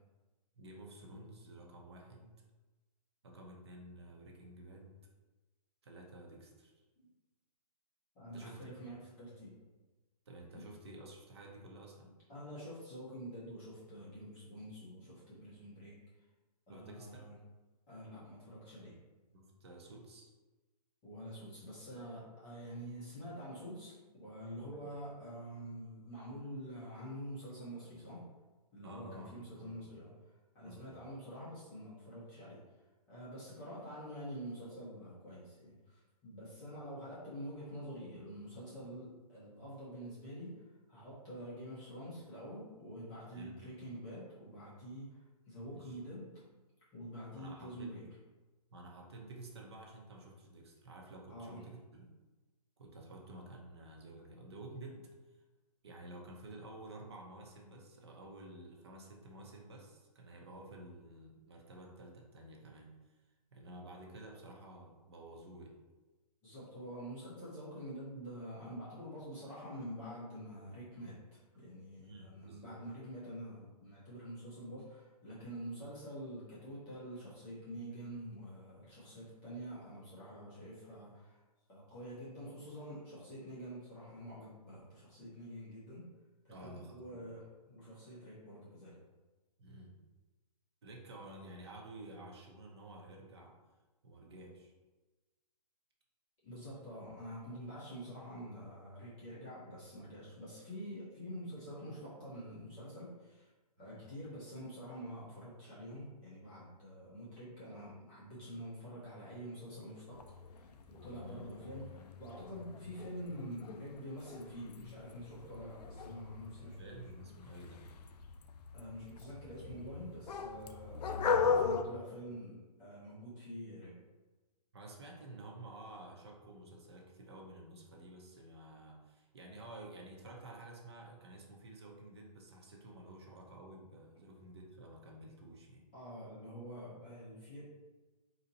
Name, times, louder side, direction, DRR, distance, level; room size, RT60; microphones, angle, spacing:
voice 1, 0.5-2.4 3.2-5.0 5.8-6.7 8.3-9.0 10.3-12.2 16.7-17.3 19.3-20.3 24.8-24.9 28.8-29.9 30.6-31.0 43.3-43.6 45.6-46.0 47.3-47.9 48.7-52.1 52.8-55.1 55.8-63.2 63.5-65.8 72.0-72.8 85.2-85.4 86.5-87.3 89.6-89.9 90.8-93.6 94.0-94.7 103.8-104.0 111.2-111.5 116.8-117.8 124.7-135.9, right 1 dB, 40° right, 0 dB, 0.7 m, -52 dB
voice 2, 8.1-9.5 10.5-10.6 12.3-16.0 16.7-17.4 17.9-19.0 21.0-28.2 28.7-32.6 33.1-40.6 40.9-46.4 46.9-48.1 51.3-51.6 66.4-81.4 81.7-86.1 86.4-89.0 96.4-103.5 103.8-117.0 118.7-124.0 135.9-137.6, equal, 10° left, -9 dB, 0.6 m, -47 dB
sound 1, 110.1-121.8, left 5 dB, 75° left, 0.5 m, -39 dB
4.0 x 2.7 x 4.0 m, 1.2 s
hypercardioid pair, 175°, 21 cm